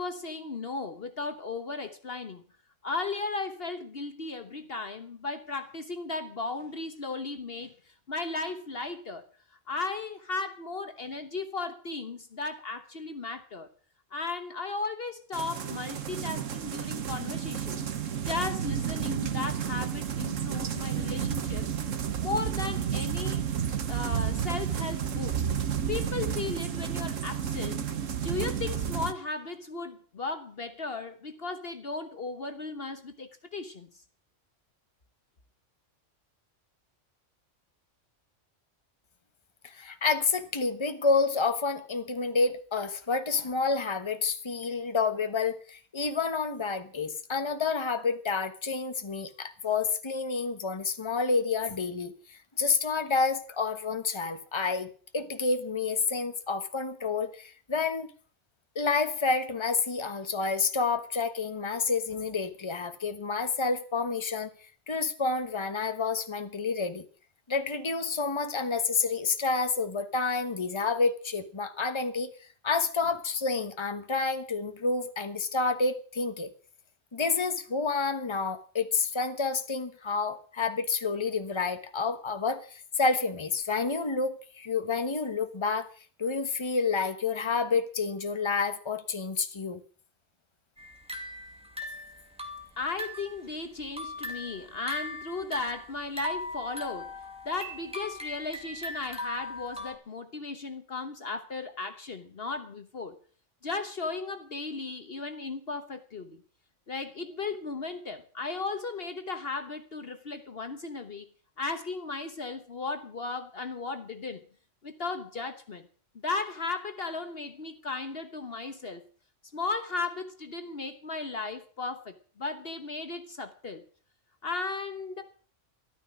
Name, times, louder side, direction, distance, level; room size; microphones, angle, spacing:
voice 1, 0.0-2.4 2.8-9.3 9.7-13.7 14.1-17.8 18.2-21.7 22.2-23.4 23.9-25.4 25.9-27.9 28.2-33.9 92.8-97.1 97.4-103.2 103.6-106.4 106.9-111.3 111.6-114.4 114.8-115.9 116.2-119.0 119.5-123.8 124.4-125.2, left 3 dB, 50° left, 1.4 m, -36 dB
sound 1, 15.3-29.1, right 8 dB, 85° right, 1.4 m, -31 dB
voice 2, 39.6-54.9 55.1-58.1 58.7-64.5 64.9-67.0 67.5-72.3 72.6-76.5 77.1-85.9 86.2-89.8, left 4 dB, 25° left, 1.3 m, -29 dB
sound 2, 90.8-93.4 93.8-100.0, left 1 dB, 5° right, 2.5 m, -39 dB
13.5 x 12.5 x 6.3 m
omnidirectional pair, 1.3 m